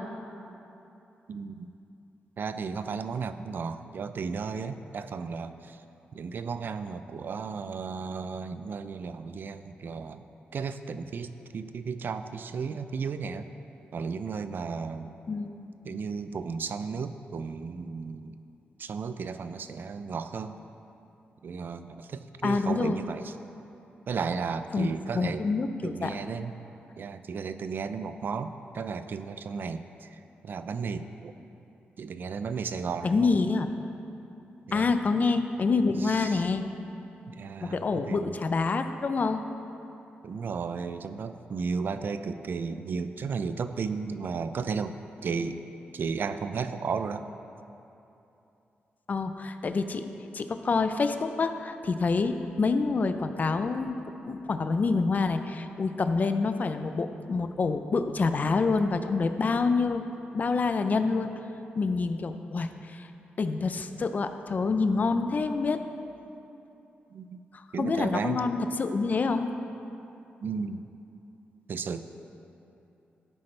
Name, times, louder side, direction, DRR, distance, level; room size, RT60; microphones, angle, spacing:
voice 1, 1.3-1.7 2.4-5.8 6.1-10.2 10.5-13.5 13.9-15.1 15.8-18.4 18.8-20.6 21.4-23.3 24.1-25.5 25.8-26.5 27.0-30.2 30.4-31.3 32.0-33.3 34.7-34.9 36.0-36.5 37.3-38.4 40.2-45.6 45.9-47.3 67.1-67.4 67.7-68.4 70.4-70.8 71.7-72.0, right 5 dB, 60° right, 10 dB, 0.5 m, -34 dB
voice 2, 15.3-15.7 22.4-23.0 24.7-26.1 33.0-33.7 34.7-36.6 37.6-39.4 49.1-50.1 50.3-54.0 54.2-61.3 61.8-63.1 63.4-65.8 67.5-69.5, left 4 dB, 45° left, 8 dB, 0.5 m, -27 dB
14.0 x 8.6 x 3.3 m, 2.8 s
cardioid pair, 90°, 4 cm